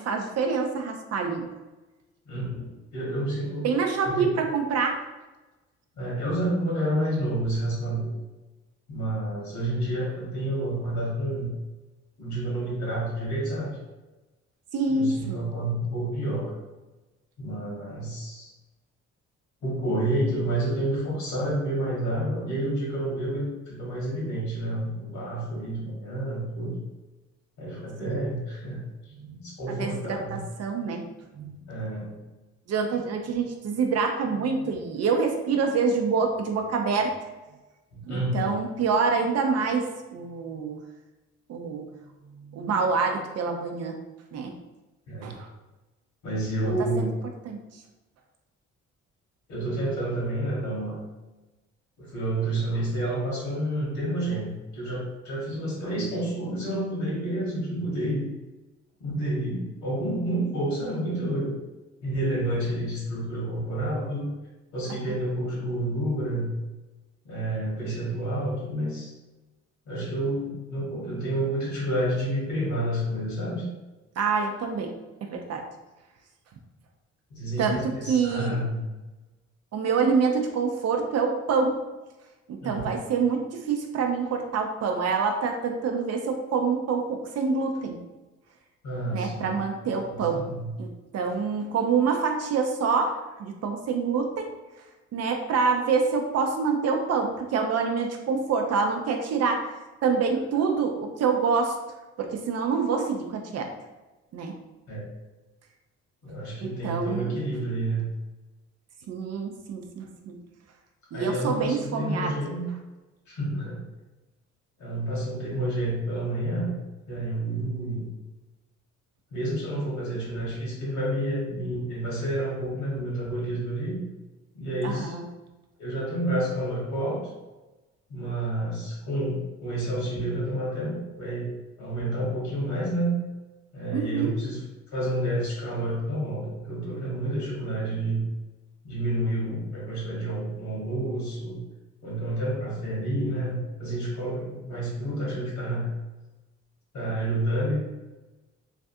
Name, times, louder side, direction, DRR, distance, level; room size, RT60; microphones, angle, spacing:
voice 1, 0.0-1.5 3.6-5.0 14.7-15.4 28.0-28.3 29.2-31.1 31.3-31.6 32.7-37.1 38.1-40.8 41.5-41.9 42.3-44.0 44.3-44.5 45.2-45.5 46.7-47.1 47.4-47.8 74.2-74.9 75.2-75.6 77.6-78.6 79.7-81.8 82.5-88.0 89.1-90.5 90.8-94.5 95.1-99.7 100.0-101.8 102.2-103.7 104.3-104.6 106.6-107.4 109.1-110.4 111.1-112.3 124.8-125.2 133.9-134.4, right 5 dB, 55° right, 4 dB, 0.5 m, -26 dB
voice 2, 2.2-3.7 4.0-4.4 6.0-8.1 8.9-11.5 12.2-13.8 14.9-16.5 17.4-18.5 19.6-26.8 27.6-29.1 29.4-30.4 31.7-32.1 38.1-38.6 45.1-45.3 46.2-47.2 49.5-51.0 52.0-58.3 59.0-61.6 62.0-64.3 64.7-66.5 67.2-69.1 69.8-73.6 77.3-78.8 82.6-82.9 88.8-89.6 89.8-90.7 104.9-105.1 106.2-108.0 111.1-112.7 113.3-113.8 114.8-116.7 117.1-118.1 119.3-124.0 124.5-125.1 125.8-127.2 128.1-131.5 131.8-133.1 133.7-134.6 134.9-138.2 138.8-141.6 142.0-145.9 146.9-147.8, right 1 dB, 70° left, -4 dB, 1.5 m, -29 dB
3.3 x 2.4 x 2.6 m, 1.1 s
cardioid pair, 90°, 30 cm